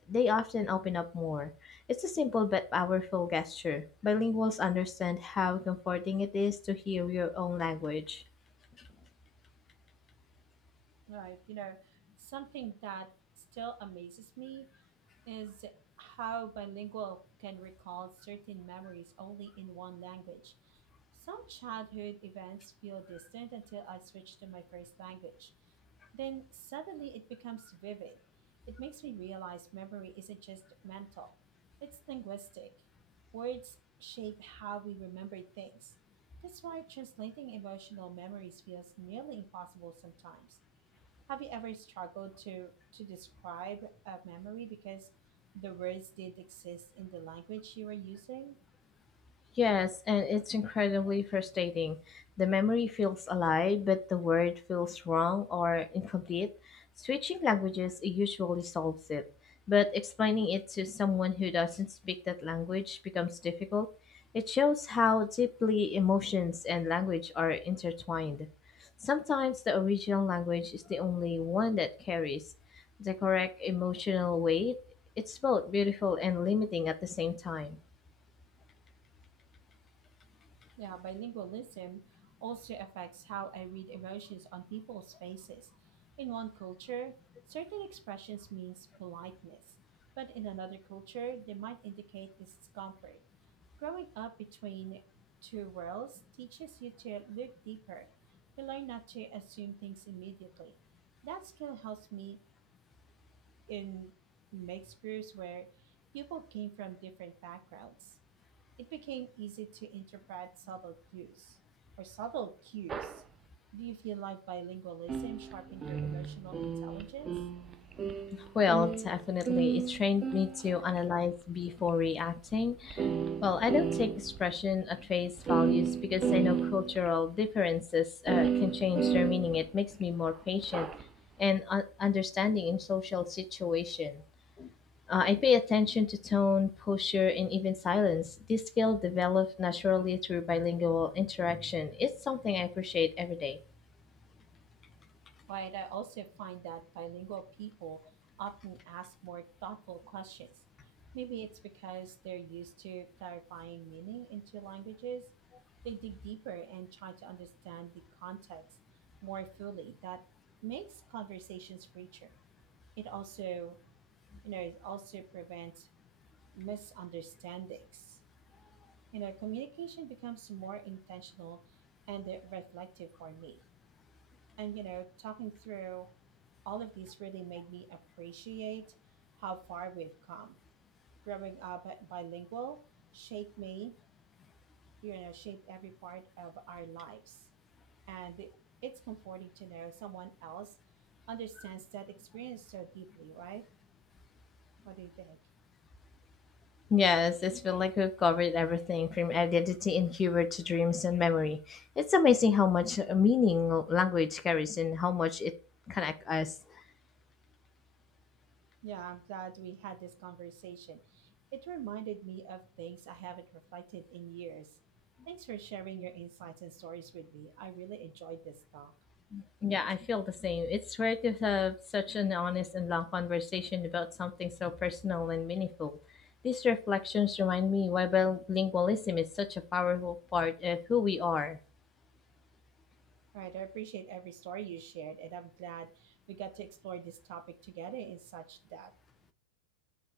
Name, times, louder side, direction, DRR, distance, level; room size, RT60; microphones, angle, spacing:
voice 1, 0.1-8.2 49.6-59.2 59.7-63.9 64.3-68.5 69.0-72.4 73.0-74.8 75.3-77.8 118.3-123.1 123.4-130.9 131.4-134.2 134.6-134.7 135.1-143.6 196.9-205.5 205.9-206.5 219.3-226.0 226.4-231.6, left 6 dB, 20° left, 10 dB, 1.0 m, -30 dB
voice 2, 11.1-11.8 12.2-13.1 13.5-14.7 15.3-15.7 16.0-20.5 21.2-25.5 26.1-28.2 28.7-31.3 31.8-32.7 33.3-33.7 34.0-35.9 36.4-40.5 41.3-45.1 45.5-48.6 80.8-82.0 82.4-85.7 86.2-87.1 87.5-89.6 90.2-92.3 92.7-93.2 93.8-95.0 95.4-98.1 98.6-100.7 101.2-102.4 103.7-104.1 104.5-105.7 106.1-108.1 108.8-111.6 112.0-113.2 113.7-117.3 120.6-121.0 145.5-148.0 148.4-150.5 151.1-155.2 155.8-157.9 158.2-158.6 159.2-160.2 160.6-162.3 163.0-163.8 164.4-165.9 166.5-168.2 169.1-171.6 172.1-173.6 174.6-176.1 176.7-178.9 179.4-180.6 181.3-182.8 183.1-183.9 185.0-187.4 188.1-188.5 188.8-190.7 191.3-193.6 194.8-195.4 208.8-214.7 215.3-218.9 233.3-238.9, right 10 dB, 50° right, 9 dB, 1.2 m, -43 dB
proba hangok, 112.9-113.2 115.1-119.2 119.5-121.0 121.9-122.0 122.5-122.6 122.9-124.4 124.7-124.8 125.0-125.1 125.4-127.1 128.3-130.0 130.6-131.0, right 8 dB, 20° right, 0.6 m, -32 dB
6.5 x 4.6 x 4.7 m, 0.35 s
figure-of-eight pair, 90°, 0 cm